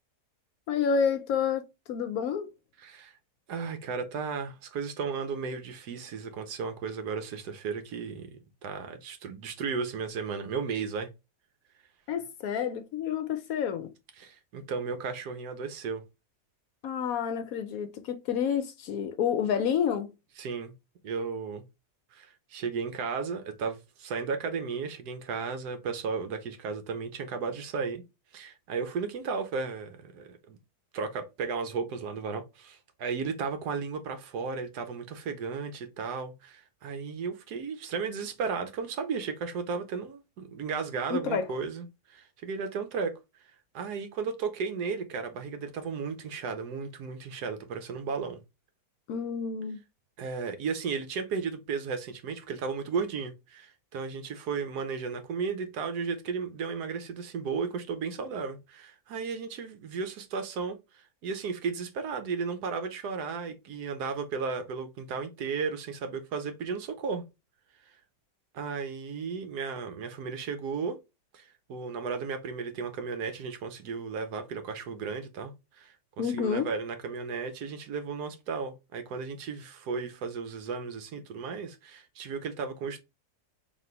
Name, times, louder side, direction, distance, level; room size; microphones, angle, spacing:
voice 1, 0.7-2.5 12.1-13.9 16.8-20.1 41.1-41.5 49.1-49.8 76.2-76.7, left 7 dB, 70° left, 0.9 m, -29 dB
voice 2, 2.8-3.1 3.5-11.1 14.2-16.0 20.4-20.7 21.0-21.6 22.1-28.0 28.3-30.6 30.9-43.1 43.7-48.4 50.2-67.2 68.5-71.0 71.3-83.0, right 5 dB, 75° right, 1.3 m, -34 dB
4.2 x 3.0 x 3.2 m
omnidirectional pair, 1.8 m